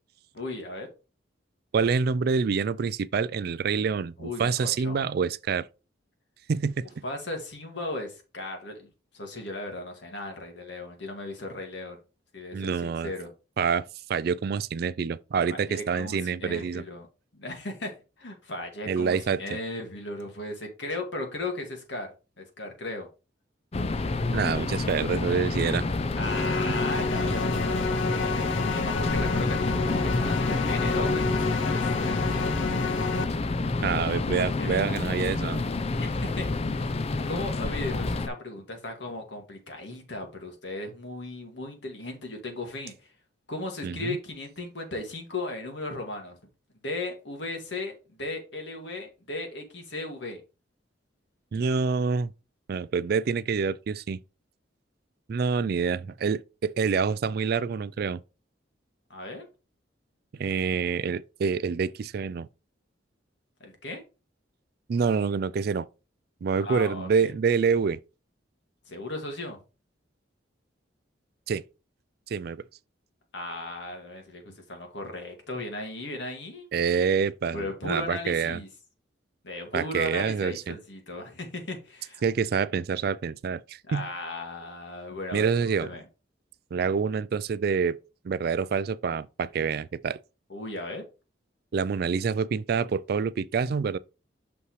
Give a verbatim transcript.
Uy, a ver. ¿Cuál es el nombre del villano principal en El Rey León? Uy, ¿Mufasa, ¿cuál Simba o no? Scar? ¿Mufasa, Simba o Scar? Socio, yo la verdad no sé nada del Rey de León. Yo no me he visto el Rey León, si de ser No, sincero. fa- falló como cinéfilo. Ahorita que Fallé estaba en como cine, preciso. cinéfilo. Fallé El como live action. cinéfilo, no puede ser. Creo, pero creo que es Scar. Scar, creo. Nada, mucha suerte, eso decidiera. Ah, ya veo. Porque recuerdo que hace poco mencionaste el género, pero pues no es cinéfilo. Ah, vea, vea que no había eso. ¿Cómo? A ver, pues esta pregunta está como complicadita, pero usted es muy, muy inteligente, yo tengo fe. ¿Cómo se Ujú. escribe quinientos cincuenta y cinco en números romanos? D, V, C, D, L, V, D, X, C, V. No. Bueno, pues D tiene que llevar que sí. No, ni idea. El, el de abajo está muy largo, no creo. A ver, Eh, el, eh, el de X se ve no. ¿el qué? No, no, no, que no, que ese no. Voy a poner Ah, ok. D, D L V. ¿Seguro, socio? Sí, sí, me parece. Ah, debe decirle que usted está en lo correcto. Bien ahí, bien ahí. Epa, Pero puro nada, para que vean. análisis. De Para que puro vean, análisis ahí, socio. chocito. Sí, el que sabe pensar, sabe pensar. Ah, bueno, a Mira, ver, socio, pregúnteme. le hago una entonces de verdadero o falso para que vean qué tal. Uy, a ver. La Mona Lisa fue pintada por Pablo Picasso, ¿verdad?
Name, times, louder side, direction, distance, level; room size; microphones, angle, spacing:
voice 1, 0.3-0.9 4.2-5.0 7.0-8.9 9.1-12.0 12.3-13.3 15.5-17.1 17.3-22.1 22.4-23.1 26.1-32.4 34.6-35.0 36.0-37.0 37.3-43.1 43.5-46.4 46.8-50.4 59.1-59.5 63.6-64.0 66.6-67.3 68.9-69.6 73.3-76.7 77.5-78.7 79.4-82.2 83.9-86.0 90.5-91.0, left 2 dB, 70° left, 2.0 m, -36 dB
voice 2, 1.7-5.7 6.5-6.8 12.5-13.1 13.6-13.8 14.1-16.8 18.9-19.4 24.3-25.9 26.7-26.8 33.8-35.7 43.8-44.2 51.5-52.3 52.7-54.2 55.3-58.2 60.4-62.5 64.9-65.8 66.4-68.0 71.5-71.6 72.3-72.6 76.7-78.6 79.7-80.7 82.2-84.1 85.3-85.9 86.7-88.0 88.2-90.2 91.7-94.0, right 5 dB, 55° right, 0.3 m, -27 dB
sound 1, 23.7-38.3, left 3 dB, 35° left, 0.4 m, -28 dB
sound 2, 26.2-33.2, left 4 dB, 90° left, 0.6 m, -31 dB
6.3 x 5.5 x 3.1 m
head